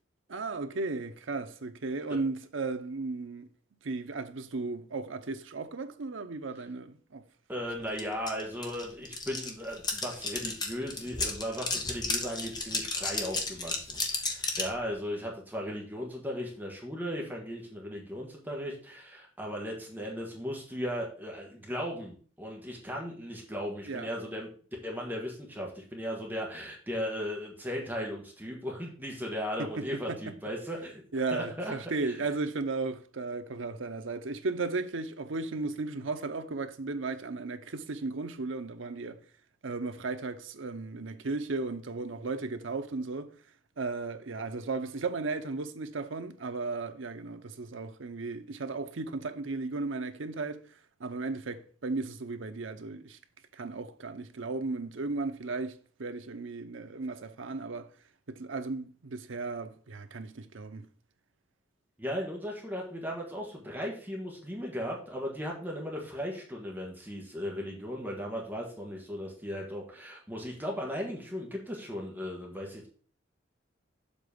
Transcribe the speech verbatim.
Ah, okay, krass, okay. Ja. Und ähm, wie, also bist du auch atheistisch aufgewachsen oder wie war deine Äh, Aufwachsphase? naja, also ich bin, äh, was religiös, äh, was das religiös angeht, ziemlich frei aufgewachsen. Ja, also ich hatte zwar Religionsunterricht in der Schule, evangelischen Religionsunterricht, aber letzten Endes musst du ja äh, glauben. Und ich kann nicht glauben. Ich bin eher Ja, so der, der Mann der Wissenschaft. Ich bin eher so der, der äh, Zellteilungstyp und nicht so der Adam und Eva-Typ, weißt du? ja, verstehe ich. Also ich bin auch, da kommt er auf deiner Seite. Ich bin tatsächlich, obwohl ich in einem muslimischen Haushalt aufgewachsen bin, war ich an einer christlichen Grundschule und da waren wir äh, immer freitags ähm, in der Kirche und da wurden auch Leute getauft und so. Äh, ja, also es war ein bisschen, ich glaube, meine Eltern wussten nicht davon, aber ja, genau, das ist auch irgendwie, ich hatte auch viel Kontakt mit Religion in meiner Kindheit, aber im Endeffekt, bei mir ist es so wie bei dir, also ich kann auch gar nicht glauben und irgendwann vielleicht werde ich irgendwie ne, irgendwas erfahren, aber mit, also bisher, ja, kann ich nicht glauben. Ja, in unserer Schule hatten wir damals auch so drei, vier Muslime gehabt, aber die hatten dann immer eine Freistunde, wenn es hieß äh, Religion, weil damals war es noch nicht so, dass die halt auch muss. Ich glaube, an einigen Schulen gibt es schon, äh, weiß ich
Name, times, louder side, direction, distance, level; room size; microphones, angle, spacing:
voice 1, 0.3-3.5 3.8-7.2 23.8-24.1 29.6-30.3 31.1-39.2 39.6-43.3 43.8-50.6 51.0-53.2 53.5-57.9 58.3-60.9, right 3 dB, 90° right, 0.8 m, -35 dB
voice 2, 7.5-24.5 24.8-31.0 31.3-31.7 32.0-32.2 62.0-72.9, equal, 10° right, 1.4 m, -37 dB
sound 1, 8.0-8.1 8.3-14.8, left 3 dB, 25° left, 1.1 m, -33 dB
7.2 x 4.0 x 5.1 m
head